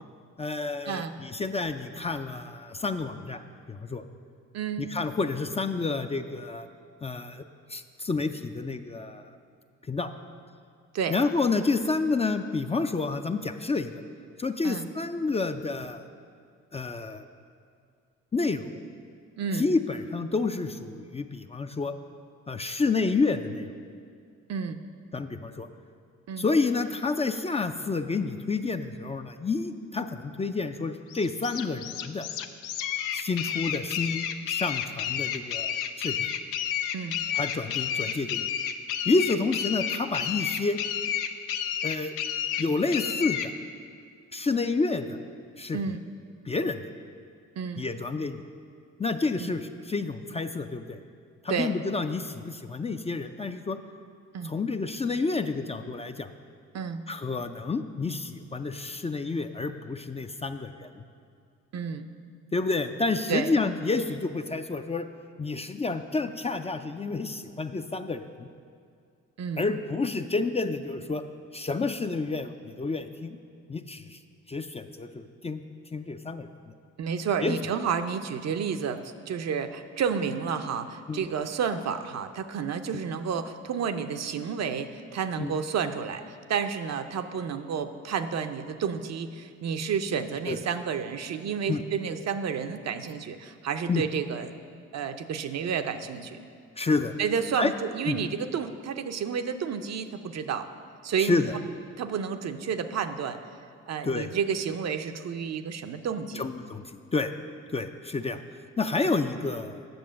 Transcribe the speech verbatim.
呃，嗯。你现在你看了三个网站，比方说，你嗯。看了或者是三个这个，呃，自媒体的那个频道。然对。后呢，这三个呢，比方说啊，咱们假设一个，说这嗯。三个的，呃，内容基嗯。本上都是属于比方说，呃，室内乐的内容。嗯。咱们比方说，所以嗯。呢，他在下次给你推荐的时候呢，一他可能推荐说这三个人的新出的、新上传的这个视频，嗯。他转给转介给你。与此同时呢，他把一些，呃，有类似的室内乐的视频，嗯。别人的也嗯。转给你。那这个是是一种猜测，对不对？他并不知道对。你喜不喜欢那些人，但是说从这嗯。个室内乐这个角度来讲，嗯。可能你喜欢的室内乐，而不是那三个人。嗯。对不对？但实际上对。也许就会猜错，说你实际上正恰恰是因为喜欢这三个人，而嗯。不是真正的就是说什么室内乐你都愿意听，你只只选择就是听听这三个人的。没错儿，你也许正好儿你举这例子，就是证明了哈，这个嗯。算法儿哈，它可能就是能够通过你的行为，它能够嗯。算出来。但是呢，它不能够判断你的动机，你是选择那对。三个人，是因为对那嗯。三个人感兴趣，还是对这嗯。个呃，这个室内乐感兴趣。是的。所以它算哎不出，因为你这个嗯。动他这个行为的动机他不知道，所以是的。他他不能准确地判断，呃，你这对。个行为是出于一个什么动机。什么东西，对，对，是这样。那还有一个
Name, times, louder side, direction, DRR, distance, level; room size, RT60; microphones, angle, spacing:
voice 1, 0.4-3.4 3.7-4.0 4.8-6.7 7.0-7.4 7.7-9.3 9.8-10.1 11.1-14.0 14.4-16.0 16.7-17.3 18.3-18.8 19.6-21.9 22.5-23.7 25.1-25.7 26.4-32.3 33.1-36.3 37.3-38.5 39.0-40.8 41.8-42.1 42.6-43.5 44.3-45.2 45.6-45.8 46.5-46.8 47.8-48.4 49.0-51.0 51.4-53.8 54.4-56.3 57.1-61.0 62.5-65.1 65.4-68.5 69.6-71.2 71.5-73.4 73.7-74.2 74.5-75.6 75.9-76.5 77.4-77.6 81.1-81.3 82.9-83.0 85.4-85.6 90.5-90.6 91.7-91.8 93.9-94.0 96.8-97.1 97.6-97.7 98.1-98.2 101.2-101.5 104.0-104.3 106.3-107.3 107.7-108.4 108.8-109.8, left 3 dB, 20° left, 7 dB, 0.4 m, -29 dB
voice 2, 4.5-4.9 10.9-11.1 14.6-14.9 19.4-19.7 24.5-24.8 26.3-26.5 36.9-37.2 45.7-46.0 47.6-47.8 49.4-49.5 51.5-51.7 54.3-54.5 56.7-57.0 61.7-62.1 63.3-63.5 69.4-69.6 77.0-94.5 94.9-96.4 97.2-100.7 101.0-101.4 102.0-103.4 103.9-106.5, right 6 dB, 55° right, 8 dB, 0.6 m, -31 dB
sound 1, 31.1-43.5, left 9 dB, 85° left, 0.5 m, -31 dB
7.9 x 6.7 x 6.3 m, 2.2 s
supercardioid pair, 55°, 31 cm